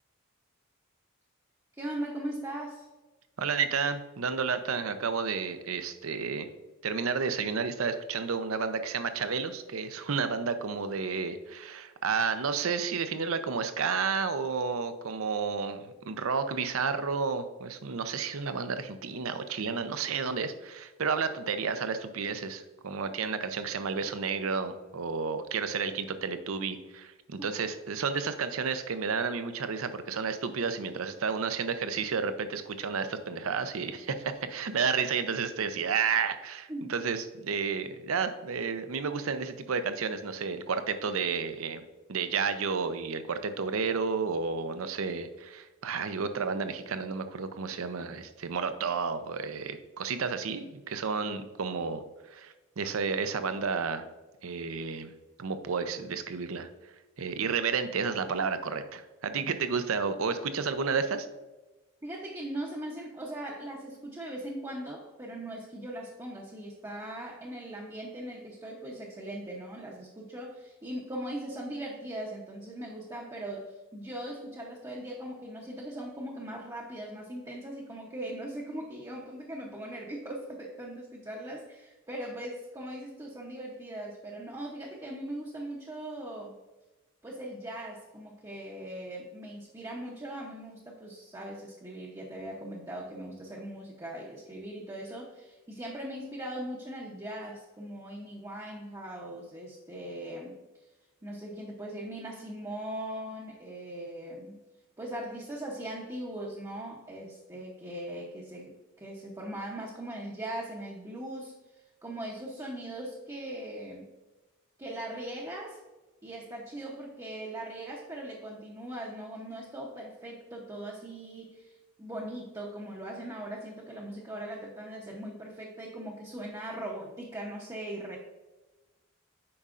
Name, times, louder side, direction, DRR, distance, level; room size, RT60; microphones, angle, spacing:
voice 1, 1.7-2.9 27.3-27.5 36.7-36.9 59.3-59.4 62.0-86.5 87.2-100.6 101.2-104.6 105.0-114.1 114.8-115.8 116.2-128.2, right 1 dB, 15° right, -4 dB, 0.8 m, -40 dB
voice 2, 3.4-6.5 6.8-41.8 42.1-52.0 52.3-54.0 54.4-55.1 55.4-56.7 57.2-61.3, right 5 dB, 70° right, 10 dB, 0.6 m, -31 dB
8.6 x 5.5 x 2.5 m, 1.1 s
head